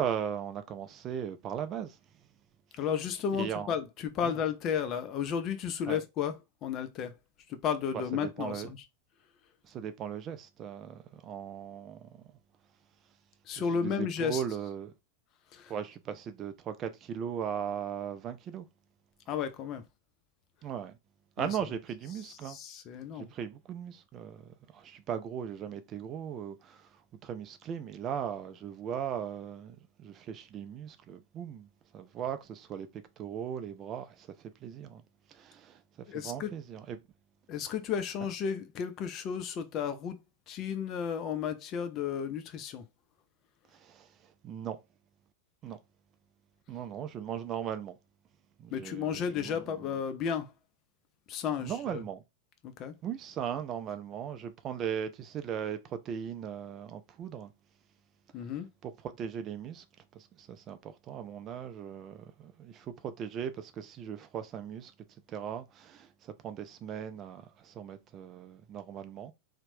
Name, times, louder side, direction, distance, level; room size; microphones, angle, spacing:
voice 1, 0.0-2.0 3.3-3.7 4.2-4.4 5.9-6.0 7.9-8.7 9.6-12.3 13.7-14.9 15.7-18.7 20.6-21.0 21.4-22.6 23.1-31.7 31.9-35.0 35.3-35.8 36.1-37.0 43.7-44.8 45.6-45.8 46.7-48.0 48.6-49.8 51.6-52.2 53.0-57.5 58.8-59.9 60.1-64.9 65.3-69.3, right 8 dB, 30° right, 0.3 m, -38 dB
voice 2, 2.8-6.3 6.6-7.1 7.5-8.8 13.5-14.4 15.5-15.7 19.3-19.8 21.4-21.5 22.3-23.3 36.1-36.5 37.5-40.2 40.5-42.8 48.7-50.5 51.3-52.0 52.6-52.9 58.3-58.7, left 7 dB, 35° left, 0.4 m, -33 dB
2.9 x 2.1 x 2.7 m
figure-of-eight pair, 90°, 0 cm